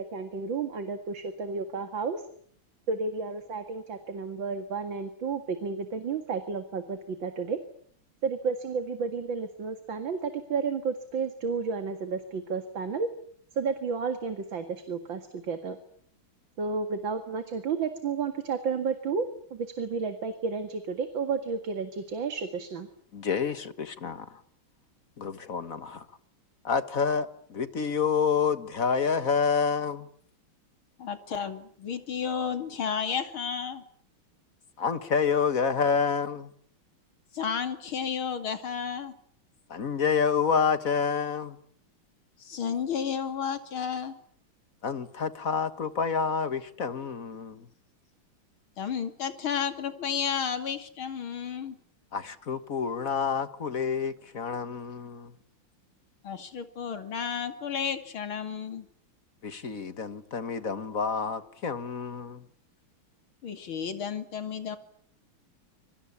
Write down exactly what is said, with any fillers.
chanting room under Purushottam Yoga House. Today we are reciting chapter number one and two, beginning with the new cycle of Bhagavad Gita today. So requesting everybody in the listeners panel that if you are in good space, do join us in the speakers panel so that we all can recite the shlokas together. So without much ado, let's move on to chapter number two, which will be led by Kiranji today. Over to you, Kiranji. Jai Shri Krishna. Jai Shri Krishna. Gurubhyo Namaha. Atha dvitiyodhyayah. Atha dvitiyodhyayah. Sankhya Yogah. Sankhya Yogah. Sanjaya Uvacha. Sanjaya Uvacha. Tam tatha krupaya vishtam. Tam tatha krupaya vishtam. Ashrupurna kule kshanam. Ashrupurna kule kshanam. Vishidantamidam vakyam. Vishidantamidam.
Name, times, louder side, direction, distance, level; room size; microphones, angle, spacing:
voice 1, 0.0-2.2 2.9-7.6 8.2-13.1 13.6-15.8 16.6-22.9, right 5 dB, 60° right, 2.7 m, -32 dB
voice 2, 23.1-24.4 25.2-26.0 26.6-30.1 34.8-36.5 39.7-41.6 44.8-47.6 52.1-55.3 59.4-62.4, left 6 dB, 40° left, 1.7 m, -28 dB
voice 3, 31.0-33.8 37.3-39.1 42.4-44.1 48.8-51.8 56.2-58.9 63.4-64.8, left 7 dB, 70° left, 3.4 m, -32 dB
27.0 x 23.5 x 8.5 m
omnidirectional pair, 2.4 m